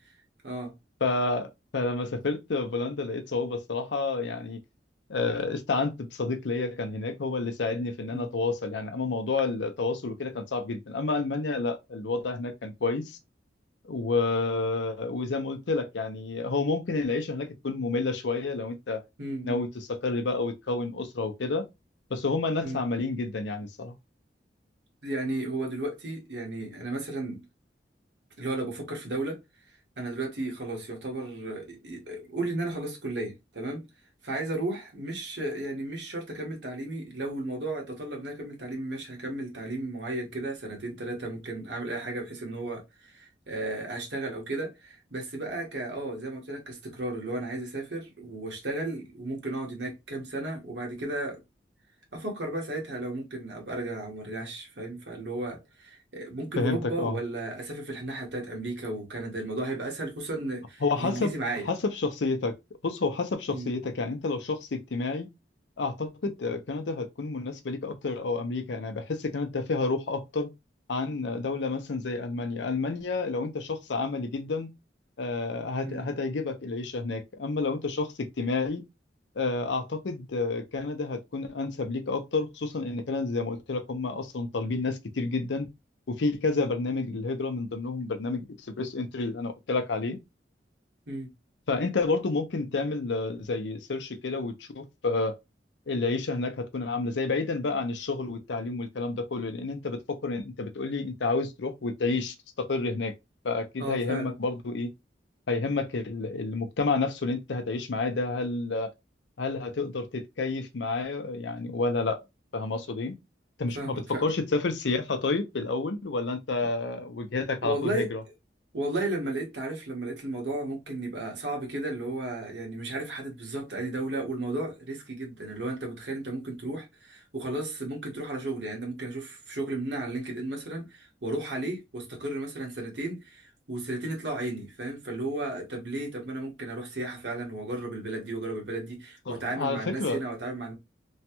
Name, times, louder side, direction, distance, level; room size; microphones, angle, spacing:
voice 1, 1.0-1.5 1.7-4.6 5.1-13.2 13.8-19.0 19.4-21.6 22.1-23.9 56.6-57.2 60.8-61.3 61.7-62.5 62.8-65.3 65.8-70.5 70.9-74.7 75.2-78.8 79.4-85.7 86.1-88.4 88.8-90.2 91.7-95.4 95.9-103.1 103.4-104.9 105.5-108.9 109.4-112.2 112.5-113.2 113.6-118.2 139.3-140.2, left 3 dB, 85° left, 0.6 m, -30 dB
voice 2, 19.2-19.6 22.6-22.8 25.0-27.4 28.4-29.4 30.0-33.8 34.2-51.4 52.1-61.7 63.5-63.7 75.8-76.1 91.1-91.3 103.8-104.3 113.7-114.2 116.6-116.7 117.6-118.1 118.7-140.7, right 2 dB, 80° right, 1.3 m, -34 dB
3.1 x 2.2 x 2.9 m
head